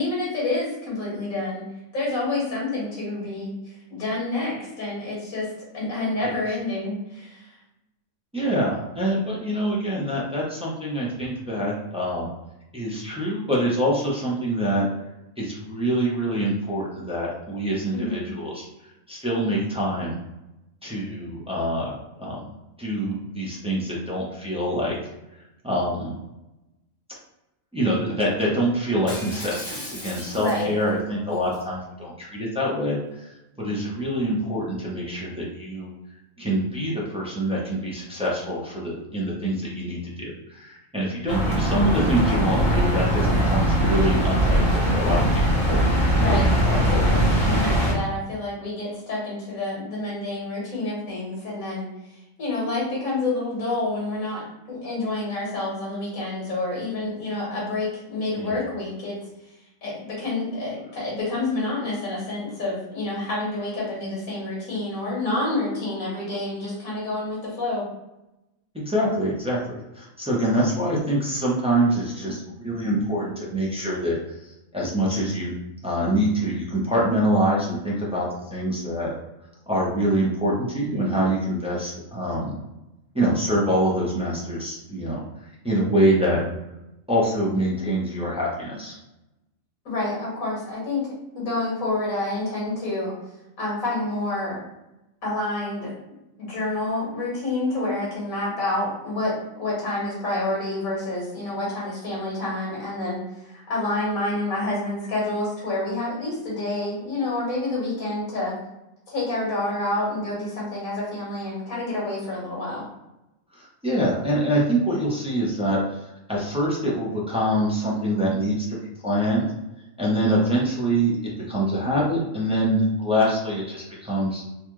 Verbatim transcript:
Even if it is completely done, there's always something to be done next, and it's just an a never Yes. ending. Yeah, and but, you know, again, that that's something I think that, um, is true, but is also something that it's really, really important that we as Mhm. individuals still make time to, uh, um, do these things that don't feel like, um, you know, th that that don't feel like necessities. Again, Right. self-care, I think a lot of times we don't treat it that way, but it's really important to make sure that you can be the person that can be successful for the in the things that you need to do. And if you don't do some of the things you want to do, that just becomes really untenable for a lot of people. Right. Amen to that. I feel like we get stuck into the the mundane routine of things, and then, you know, life becomes a little dull when we're not enjoying ourselves on the weekends, or even, you know, a break Yeah. mid-work week. It's it become it it becomes monotonous in a sense of, you know, having to wake up and do the same routine or non-routine every day and just kind of going with the flow. Exactly, exactly. So again, that's why I think sometimes it's just really important to make sure that as much as you uh, need to, you compartmentalize and think about the things that are really important to you and how you can best, um, you know, serve all of those masters, you know, in a way that also maintains your happiness. Right, of course. I think going forward, I intend to um, find a more aligned journal routine to where I can map out what what time is priority versus, you know, what time is family time, and then align mine and my husband's schedules to where we have at least a day, you know, or maybe the weekend to take our daughter out and go do something as a family and kind of get away for a little while. Yeah, and and I think what you'll see is that at first it will become something that needs to be planned, and then eventually it becomes a habit, and then lastly it just becomes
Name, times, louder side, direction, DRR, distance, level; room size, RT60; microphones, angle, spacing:
voice 1, 0.0-1.6 1.9-3.5 3.9-7.5 17.9-18.3 30.3-30.7 46.1-51.9 52.4-59.2 59.8-67.9 72.1-72.3 72.6-72.7 89.9-91.1 91.3-93.1 93.6-94.6 95.2-95.9 96.4-103.2 103.5-108.6 109.1-112.8, left 2 dB, 80° left, -5 dB, 2.0 m, -28 dB
voice 2, 8.3-12.3 12.7-14.9 15.4-18.6 19.1-20.2 20.8-22.4 22.8-24.9 25.6-26.1 27.7-33.3 33.6-35.9 36.4-45.6 58.4-58.6 68.7-74.1 74.4-75.5 75.8-79.1 79.7-82.5 83.1-85.2 85.6-86.4 87.1-88.9 113.5-116.0 116.3-119.5 120.0-124.4, right 1 dB, 5° right, -6 dB, 0.5 m, -25 dB
Shatter, 29.1-30.9 31.3-31.6, equal, 20° left, 1.3 m, -37 dB
sound 1, 41.3-47.9, right 1 dB, 65° left, 1.4 m, -21 dB
3.9 x 2.3 x 3.1 m, 0.95 s
omnidirectional pair, 1.4 m